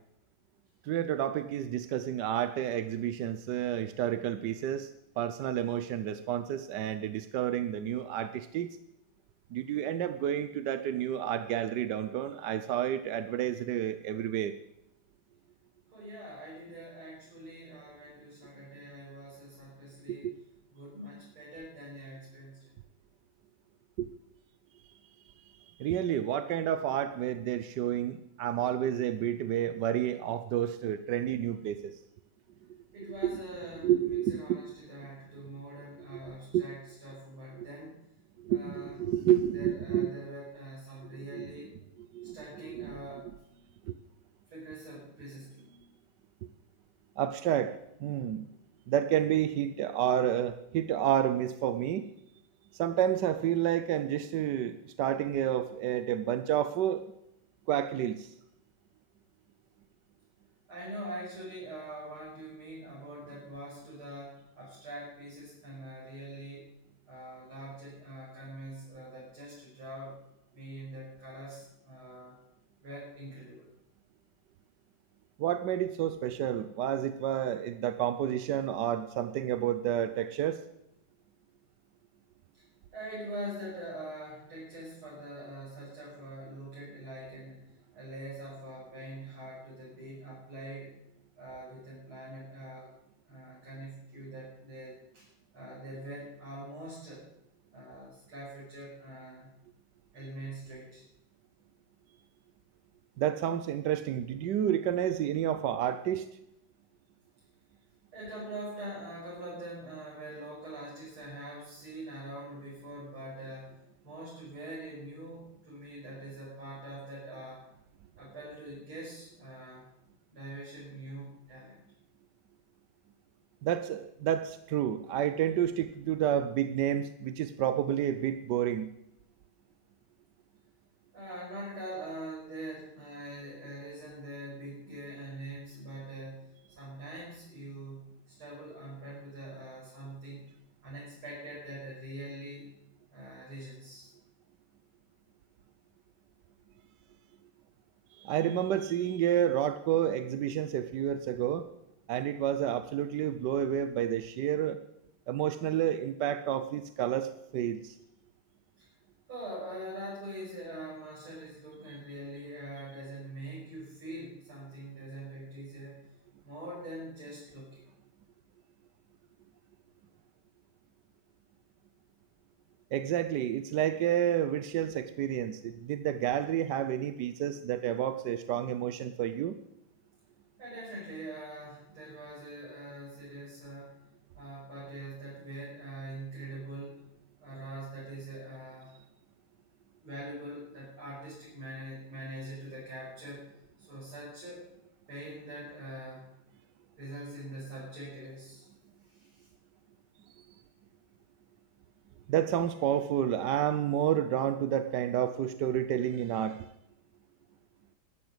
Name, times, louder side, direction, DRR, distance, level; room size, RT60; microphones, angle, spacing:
voice 1, 0.9-4.9 5.2-8.8 9.5-14.5 20.1-20.4 24.0-24.1 25.8-32.0 33.2-33.4 33.8-34.6 36.1-36.2 36.5-36.6 38.4-40.1 41.3-41.5 42.1-42.4 42.7-43.0 43.9-44.0 47.2-47.7 48.0-48.5 48.9-52.0 52.7-57.0 57.7-58.3 75.4-80.6 103.2-106.3 123.6-128.9 148.2-151.7 152.1-154.8 155.3-157.9 161.9-162.0 172.9-179.6 202.3-206.7, right 11 dB, 70° right, 11 dB, 1.1 m, -30 dB
voice 2, 15.9-20.3 20.7-22.6 32.9-38.0 38.5-39.0 39.5-41.9 42.2-43.7 44.5-45.9 60.7-66.7 67.1-70.2 70.5-72.4 72.8-73.7 82.9-87.6 87.9-90.9 91.4-92.9 93.3-97.2 97.7-99.5 100.1-101.0 108.1-113.7 114.0-117.7 118.2-119.9 120.3-121.8 131.1-136.4 136.8-140.4 140.8-142.7 143.1-144.1 158.8-158.9 159.3-166.0 166.4-167.8 180.6-183.9 184.3-187.0 187.4-188.9 190.0-193.4 193.8-194.6 195.1-196.3 197.0-198.7 199.0-199.5, right 1 dB, 85° right, -7 dB, 6.4 m, -44 dB
13.0 x 10.5 x 8.0 m, 0.81 s
omnidirectional pair, 2.3 m